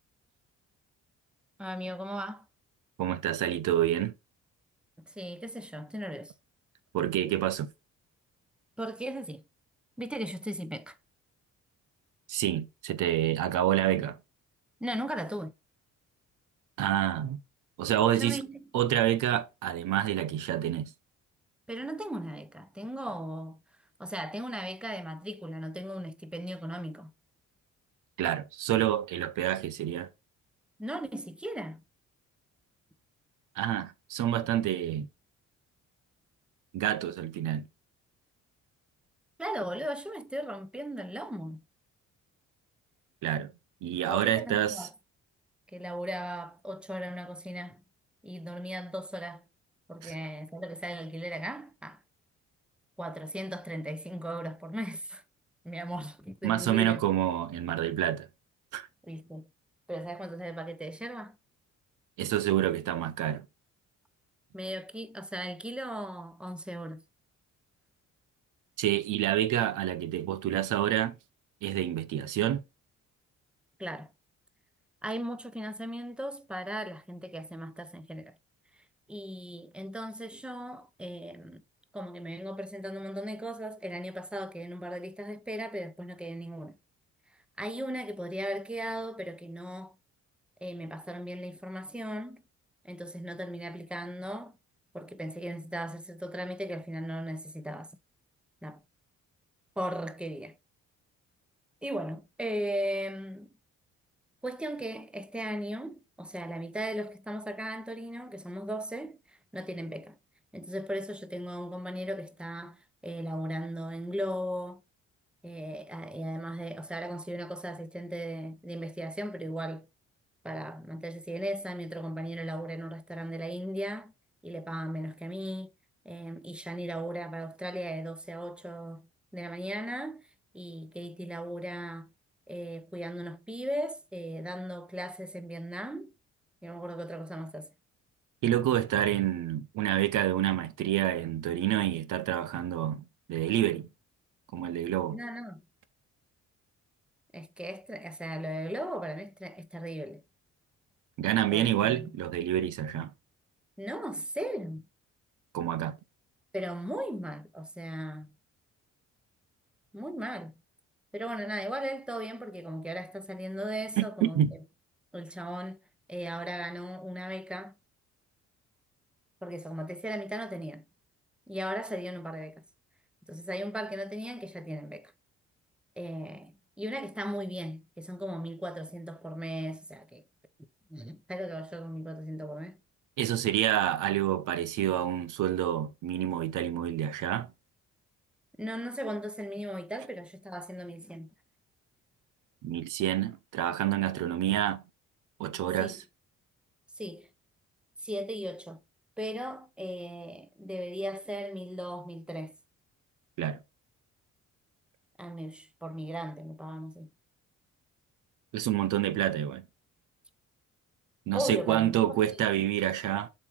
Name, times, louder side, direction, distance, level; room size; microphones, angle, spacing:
voice 1, 1.6-2.5 5.0-6.3 8.8-9.4 10.0-11.0 14.8-15.5 18.2-18.6 21.7-23.6 24.0-27.1 30.8-31.8 39.4-41.6 44.1-44.9 45.7-47.8 48.2-49.5 49.9-52.0 53.0-55.2 55.6-57.0 59.0-59.5 59.9-61.4 64.5-67.0 73.8-74.1 75.0-78.4 78.7-81.6 81.9-86.8 87.6-89.9 90.6-92.4 92.8-94.5 94.9-97.9 98.6-98.8 99.8-100.6 101.8-103.5 104.4-110.2 110.5-114.8 115.4-119.9 120.4-124.1 124.4-125.7 126.0-129.1 129.3-130.3 130.5-132.1 132.5-136.1 136.6-137.7 145.1-145.6 147.3-150.2 151.5-152.1 153.8-154.8 156.5-158.3 159.9-160.6 161.1-164.6 165.1-165.8 166.1-167.7 169.4-170.8 171.5-172.6 173.3-175.1 176.0-180.2 180.9-182.8 188.6-191.3 195.8-196.0 196.9-197.3 198.0-198.8 199.2-202.5 205.2-207.1 211.3-212.4, equal, 5° right, 0.9 m, -37 dB
voice 2, 3.0-4.1 6.9-7.7 12.3-14.2 16.8-17.4 17.8-18.4 18.7-20.9 28.2-30.1 33.6-35.1 36.7-37.6 43.2-43.5 43.8-44.9 50.0-50.1 56.4-58.3 58.7-58.9 62.2-63.5 68.8-71.1 71.6-72.6 138.4-143.9 144.5-145.2 151.2-153.1 155.5-156.0 164.0-164.5 183.2-187.5 192.6-194.8 195.4-196.0 203.4-203.6 208.5-209.7 211.3-213.3, right 12 dB, 80° right, 0.9 m, -28 dB
7.2 x 4.4 x 4.6 m
cardioid pair, 90°, 30 cm